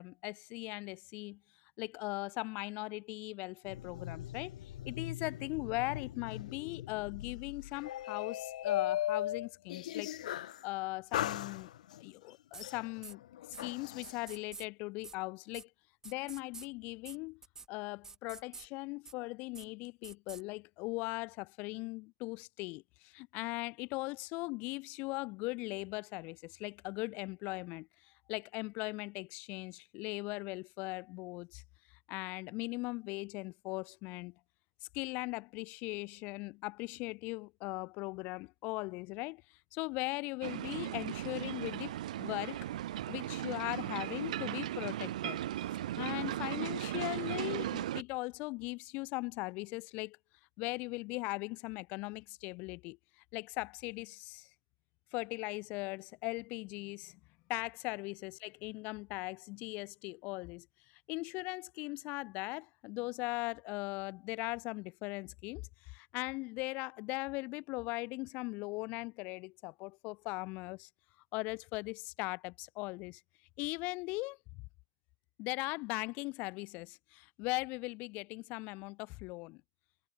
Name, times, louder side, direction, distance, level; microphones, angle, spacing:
voice 1, 0.0-1.4 1.8-11.7 12.0-15.7 16.0-17.4 17.7-31.6 31.9-34.4 34.9-42.7 43.1-45.4 45.9-50.2 50.6-54.5 55.1-57.2 57.5-70.9 71.3-73.2 73.6-74.6 75.4-79.6, left 25 dB, 40° left, 2.4 m, -39 dB
sound 1, 3.6-10.6 11.1-12.1 12.6-14.2, left 12 dB, 60° left, 0.7 m, -38 dB
sound 2, 12.5-12.7 13.0-13.1 13.5-13.6 14.0-14.7 15.0-15.2 15.5-15.6 16.0-16.7 17.1-17.2 17.4-17.7 18.0-18.7 19.1-19.2 19.5-19.7 20.0-20.4, right 4 dB, 10° right, 4.4 m, -48 dB
sound 3, 40.4-48.0, right 13 dB, 60° right, 1.2 m, -37 dB
hypercardioid pair, 110°, 4 cm